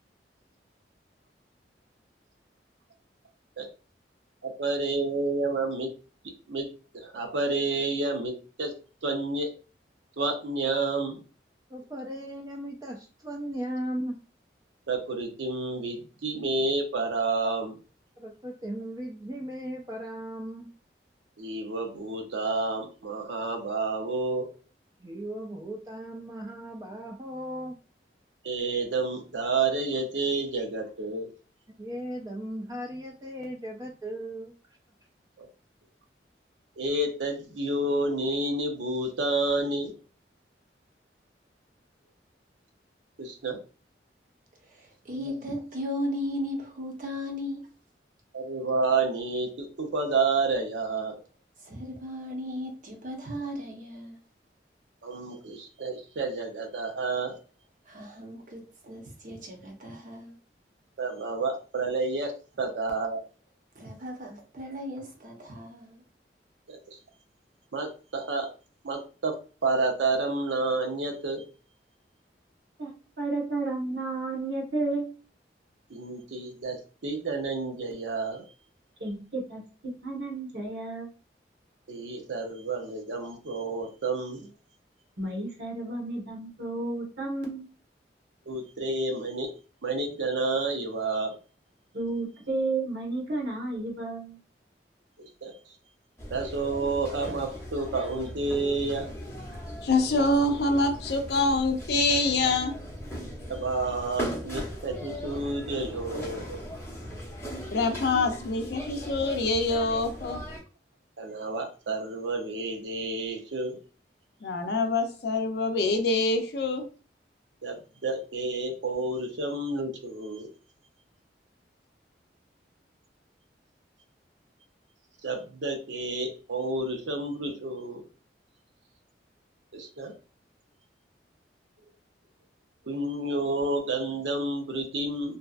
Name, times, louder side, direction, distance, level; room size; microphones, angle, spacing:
voice 1, 4.4-5.9 6.5-8.7 9.0-9.5 10.2-11.2 14.9-17.8 21.4-24.5 28.4-31.3 35.4-35.5 36.8-39.9 43.2-43.6 48.3-51.2 55.0-57.4 61.0-62.3 62.6-63.2 66.7-67.0 67.7-68.5 68.8-69.4 69.6-71.4 75.9-78.4 81.9-84.5 88.5-89.5 89.8-91.4 95.2-95.5 96.3-99.1 103.5-106.7 111.2-113.8 117.6-120.5 125.2-128.0 129.7-130.1 132.9-135.4, right 3 dB, 90° right, 0.6 m, -30 dB
voice 2, 11.7-14.2 18.2-20.7 25.0-27.8 31.8-34.5, equal, 20° right, 0.3 m, -37 dB
voice 3, 44.5-47.7 51.6-54.2 57.8-60.4 63.7-66.0, left 1 dB, 45° right, 0.7 m, -36 dB
voice 4, 73.2-75.1 79.0-79.6 80.0-81.1 85.2-87.6 91.9-94.4, right 2 dB, 70° right, 1.0 m, -32 dB
lunchroom cycle, 96.2-110.6, equal, 15° left, 0.7 m, -38 dB
voice 5, 99.8-102.8 107.7-110.4 114.4-116.9, left 2 dB, 65° left, 0.4 m, -25 dB
2.7 x 2.3 x 2.4 m
head